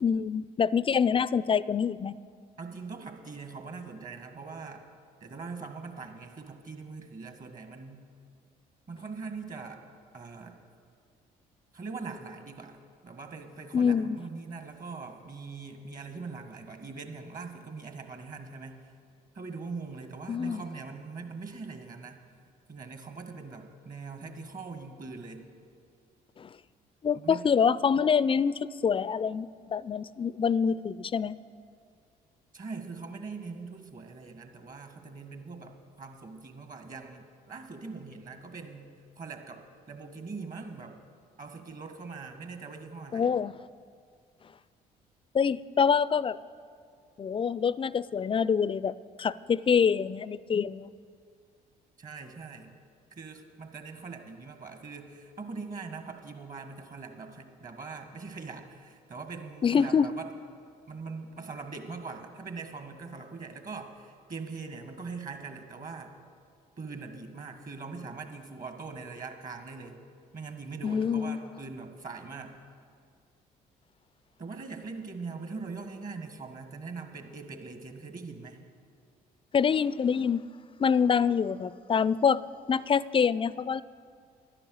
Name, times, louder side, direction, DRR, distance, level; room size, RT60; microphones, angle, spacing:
voice 1, 0.0-2.1 13.7-14.2 20.3-20.6 26.4-26.5 27.0-31.4 43.1-43.5 45.3-46.4 47.2-48.9 49.2-50.9 59.6-60.1 70.8-71.4 79.5-80.4 80.8-82.4 82.7-83.8, left 6 dB, 25° left, 19 dB, 0.4 m, -26 dB
voice 2, 2.6-4.8 5.2-8.1 8.9-9.9 10.1-10.6 11.7-18.9 19.3-22.2 22.7-25.5 27.1-27.5 32.5-41.0 41.4-43.3 52.0-52.8 53.2-60.3 60.9-66.1 66.8-70.0 70.3-72.6 74.4-78.6, right 4 dB, 45° right, 6 dB, 1.7 m, -42 dB
12.0 x 10.0 x 6.4 m, 2.2 s
hypercardioid pair, 55°, 20 cm